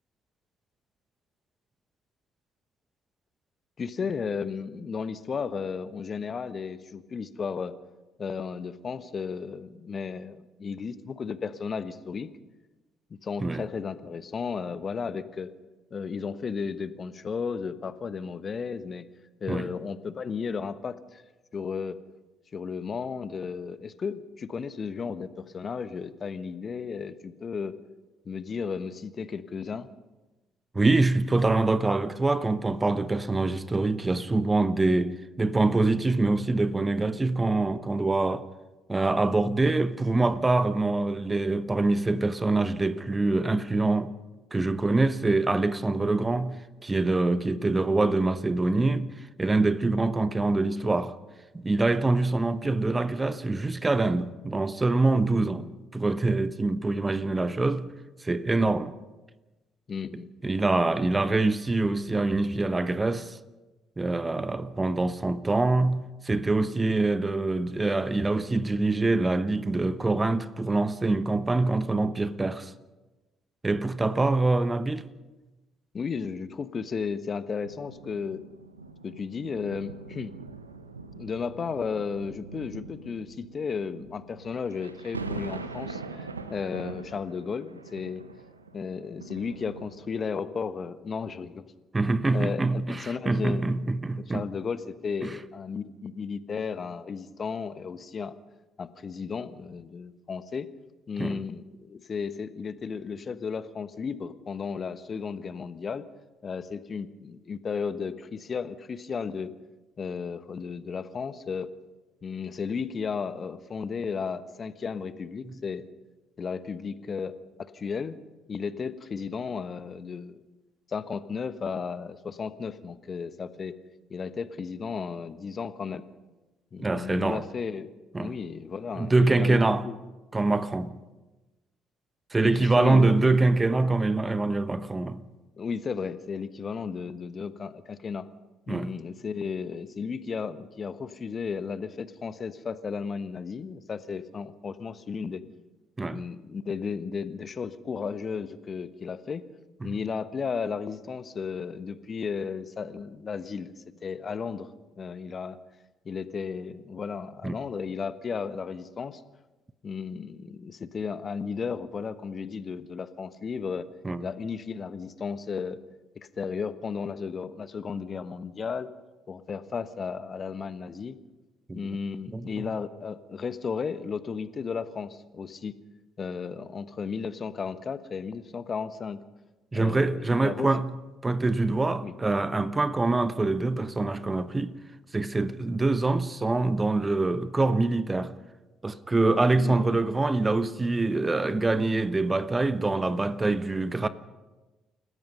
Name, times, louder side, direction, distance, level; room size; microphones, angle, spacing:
voice 1, 3.8-7.7 8.2-12.3 13.1-15.5 15.9-19.0 19.4-21.2 21.5-22.0 22.5-27.7 28.2-29.9 55.4-55.8 59.9-60.3 75.9-78.4 79.0-80.3 81.2-88.2 88.7-91.6 92.3-93.9 94.2-98.3 98.8-100.7 101.1-106.0 106.4-109.5 110.0-111.7 112.2-115.8 116.4-118.1 118.5-120.4 120.9-123.7 124.1-126.0 126.7-127.9 128.2-130.0 132.4-133.4 135.6-138.3 138.7-145.4 146.1-149.4 149.8-153.7 154.0-154.7 155.0-155.6 156.0-159.2 159.8-163.9 164.2-165.8 166.1-168.9 169.3-171.2 171.7-175.8 176.2-179.2 179.7-180.7 182.0-182.1 189.6-190.0, left 5 dB, 40° left, 1.2 m, -34 dB
voice 2, 30.7-38.5 38.9-44.1 44.5-51.2 51.5-57.9 58.2-59.0 60.4-63.4 64.0-72.7 73.6-75.1 91.9-94.5 95.2-95.4 101.2-101.4 115.5-115.6 126.8-127.4 128.1-128.3 128.9-129.8 130.3-131.0 132.3-135.2 138.7-138.9 146.0-146.2 149.8-149.9 157.4-157.5 164.0-164.2 171.7-171.8 172.3-172.7 179.7-180.9 181.2-184.8 185.1-188.3 188.8-194.1, right 2 dB, 20° right, 1.1 m, -25 dB
sound 1, 77.6-90.4 91.1-91.2, right 3 dB, 90° right, 0.9 m, -42 dB
29.0 x 16.5 x 5.4 m
figure-of-eight pair, 45°, 0 cm